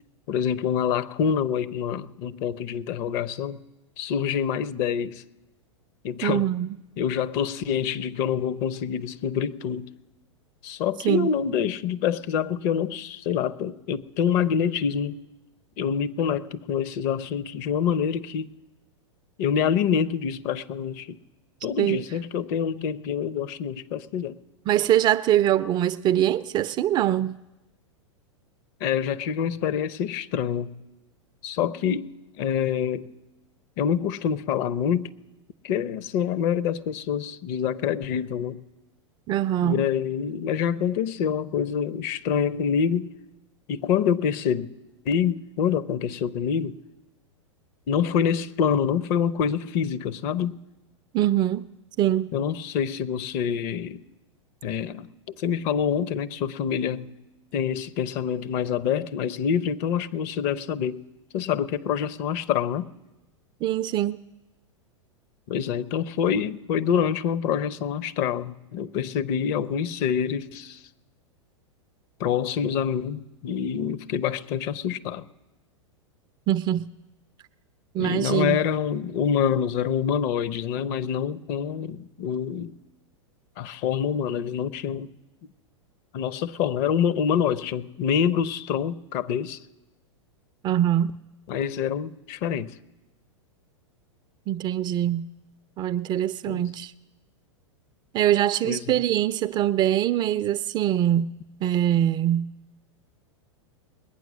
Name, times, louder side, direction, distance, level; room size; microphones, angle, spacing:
voice 1, 0.3-3.6 4.0-5.2 6.0-6.5 7.0-9.9 10.6-15.2 15.8-18.5 19.4-21.2 21.6-24.4 28.8-30.7 31.4-32.1 32.4-33.1 33.8-35.1 35.6-38.6 39.6-43.1 43.7-44.7 45.0-46.8 47.9-50.6 52.3-54.0 54.6-57.1 57.5-61.0 61.3-62.9 65.5-70.8 72.2-75.3 78.0-82.7 83.6-85.1 86.1-89.6 91.5-92.7 96.5-96.7 98.6-99.0, left 8 dB, 45° left, 0.7 m, -26 dB
voice 2, 6.2-6.7 11.0-11.3 21.8-22.0 24.7-27.4 39.3-39.8 51.1-51.7 52.0-52.3 63.6-64.2 76.5-76.8 77.9-78.6 90.6-91.1 94.5-95.2 95.8-96.9 98.1-101.3 101.6-102.5, right 12 dB, 30° right, 0.4 m, -23 dB
20.5 x 9.2 x 6.2 m
figure-of-eight pair, 100°, 16 cm